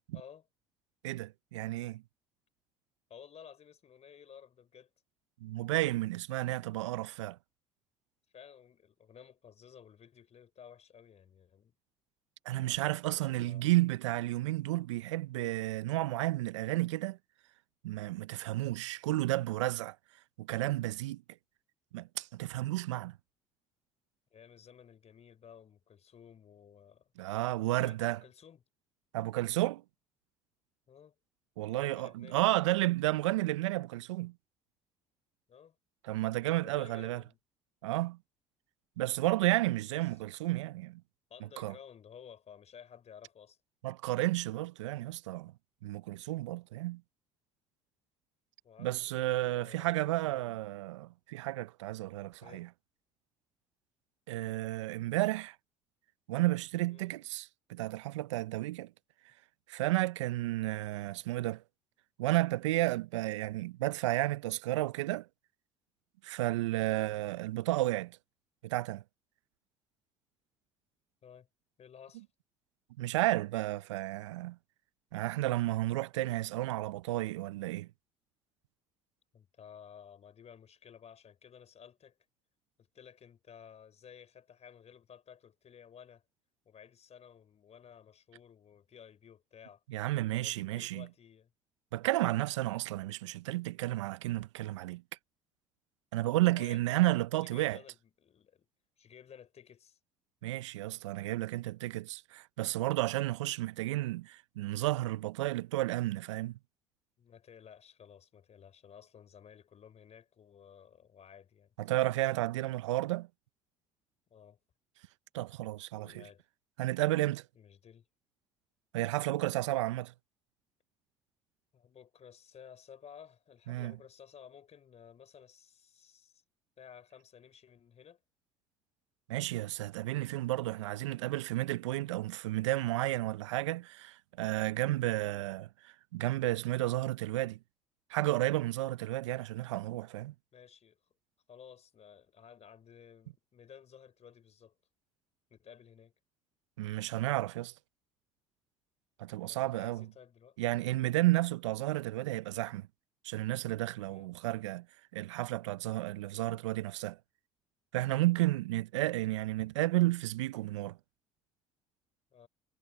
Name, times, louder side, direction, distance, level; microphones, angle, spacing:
voice 1, 0.1-0.5 3.1-4.9 8.3-11.7 12.5-13.7 24.3-27.1 27.7-28.6 30.9-31.2 31.7-32.6 35.5-35.7 36.6-37.4 39.9-40.2 41.3-43.6 48.6-50.5 52.4-52.7 56.9-57.1 71.2-71.5 71.8-72.3 76.1-76.3 79.3-82.2 82.8-86.2 86.6-89.8 90.4-91.5 96.4-98.7 99.0-100.0 107.2-111.7 112.6-112.8 114.3-114.6 116.0-116.4 117.5-118.1 121.7-126.4 126.8-128.2 140.5-141.0 141.5-144.7 145.5-146.1 149.5-150.6 154.0-154.3 162.3-162.5, left 8 dB, 45° left, 5.9 m, -55 dB
voice 2, 1.0-2.0 5.4-7.4 12.4-17.2 17.8-20.0 20.4-21.2 21.9-23.1 27.2-28.2 29.1-29.8 31.6-34.3 36.0-37.2 37.8-38.2 39.0-41.0 41.6-41.7 43.8-45.5 45.8-47.0 48.8-52.7 54.3-55.5 56.3-58.9 59.7-61.6 62.2-65.2 66.2-68.1 68.6-69.0 73.0-74.6 75.1-77.9 89.9-91.1 91.9-95.0 96.1-97.8 100.4-106.6 111.8-113.3 115.3-116.2 116.8-117.4 118.9-120.1 123.7-123.9 129.3-135.7 136.1-137.6 138.1-140.3 146.8-147.7 149.2-150.1 150.6-152.9 153.2-154.8 155.1-157.2 157.9-161.0, right 17 dB, 80° right, 1.2 m, -32 dB
hypercardioid pair, 55°, 15 cm